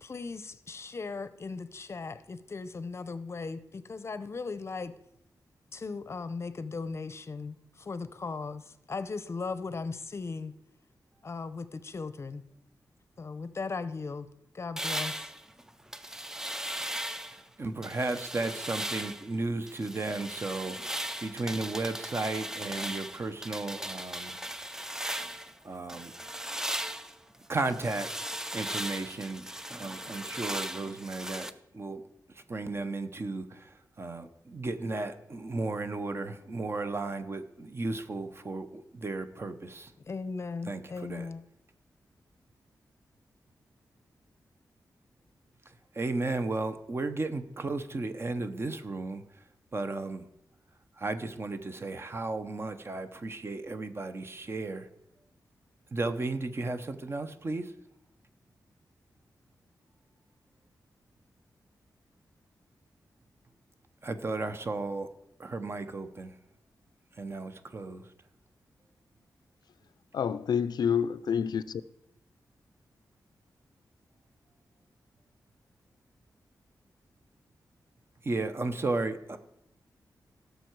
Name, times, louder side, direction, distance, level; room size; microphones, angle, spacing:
voice 1, 0.0-4.9 5.7-10.5 11.2-12.4 13.2-14.3 14.5-15.3 40.1-41.4, left 4 dB, 40° left, 0.6 m, -37 dB
sound 1, 14.8-17.4 17.8-19.3 19.7-25.5 25.9-31.5, right 1 dB, 10° right, 0.5 m, -37 dB
voice 2, 17.3-24.4 25.6-26.1 27.5-28.1 28.5-29.5 29.7-32.0 32.3-39.9 40.6-41.3 45.7-49.4 49.7-50.3 51.0-54.9 55.9-57.7 64.0-65.1 65.4-66.4 67.2-68.1 78.2-79.4, right 3 dB, 35° right, 0.8 m, -34 dB
voice 3, 70.1-71.8, left 7 dB, 80° left, 0.5 m, -28 dB
16.0 x 6.7 x 4.7 m
wide cardioid pair, 125°, 7 cm